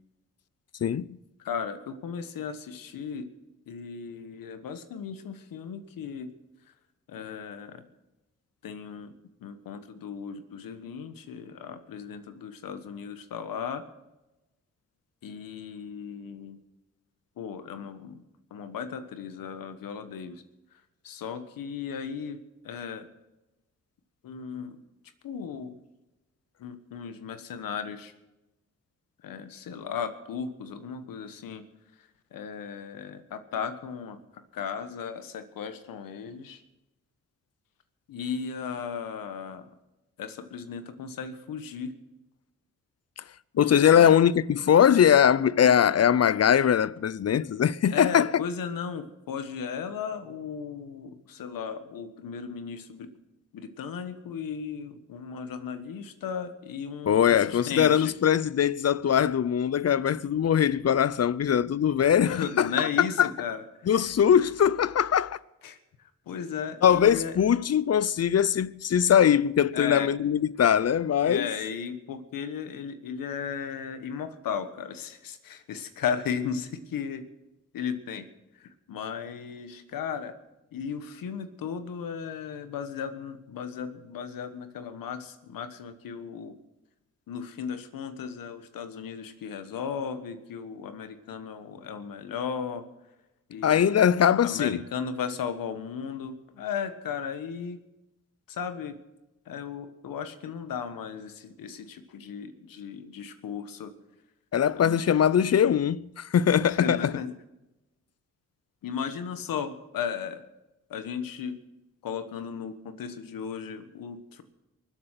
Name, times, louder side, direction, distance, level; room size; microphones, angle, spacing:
voice 1, 1.4-3.3 3.7-6.3 7.1-7.9 8.6-9.1 9.4-13.8 15.2-16.6 17.4-18.2 18.5-20.4 21.0-23.1 24.2-24.8 25.2-25.8 26.6-28.1 29.2-31.6 32.0-36.6 38.1-39.7 40.2-41.9 43.5-44.2 47.4-47.5 47.9-53.1 53.5-58.1 62.3-64.5 65.6-67.4 69.7-70.2 71.2-77.2 77.7-78.3 78.5-80.3 80.7-86.6 87.3-92.8 93.5-94.1 94.4-97.8 98.5-99.0 99.4-103.9 104.7-105.1 106.7-107.3 108.8-110.4 110.9-111.6 112.0-114.4, left 7 dB, 90° left, 1.4 m, -36 dB
voice 2, 43.6-48.4 57.1-62.7 63.2-63.3 63.9-65.4 66.8-71.5 93.6-94.8 104.5-107.1, left 9 dB, 50° left, 0.6 m, -21 dB
23.5 x 8.0 x 6.0 m
cardioid pair, 50°, 33 cm